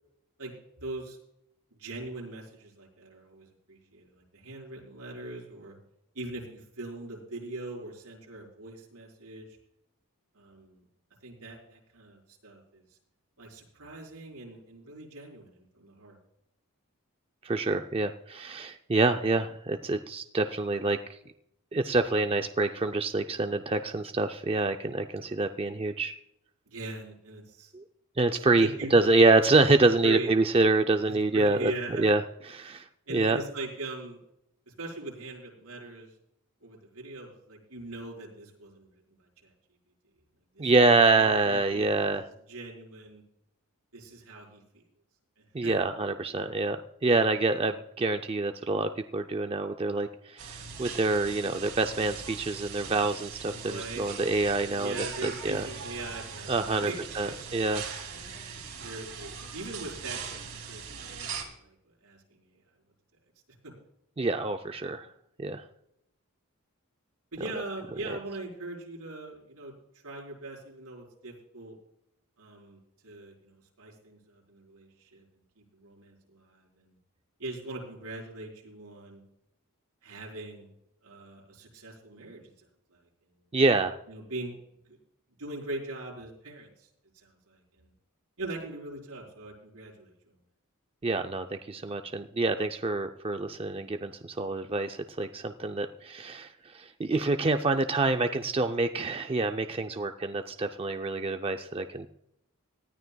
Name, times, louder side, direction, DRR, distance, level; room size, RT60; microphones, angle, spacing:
voice 1, 0.8-1.2 1.8-5.8 6.1-9.5 10.3-10.8 11.2-12.8 13.4-16.2 26.7-27.7 28.6-28.9 30.0-30.3 31.1-32.0 33.1-34.2 34.7-36.1 36.6-39.5 40.5-40.7 41.1-41.9 42.5-43.2 43.9-44.8 45.4-45.8 53.5-54.1 54.7-56.6 56.9-57.3 58.8-61.7 62.0-62.6 67.3-69.7 70.0-71.8 72.4-75.2 75.6-77.0 77.4-79.2 80.0-80.7 81.0-82.5 82.9-83.0 84.1-84.5 84.9-85.0 85.4-86.9 87.1-87.9 88.4-90.1, right 2 dB, 85° right, -1 dB, 4.7 m, -41 dB
voice 2, 17.4-21.0 21.7-26.1 27.7-27.8 28.2-31.7 32.0-32.2 32.5-33.4 40.6-42.3 45.5-46.8 47.0-55.7 56.5-57.8 64.2-65.1 65.4-65.6 83.5-83.9 91.0-102.1, right 3 dB, 25° right, 6 dB, 0.4 m, -26 dB
sound 1, 50.4-61.4, right 6 dB, 65° right, 2.7 m, -40 dB
18.5 x 13.5 x 2.3 m, 0.79 s
head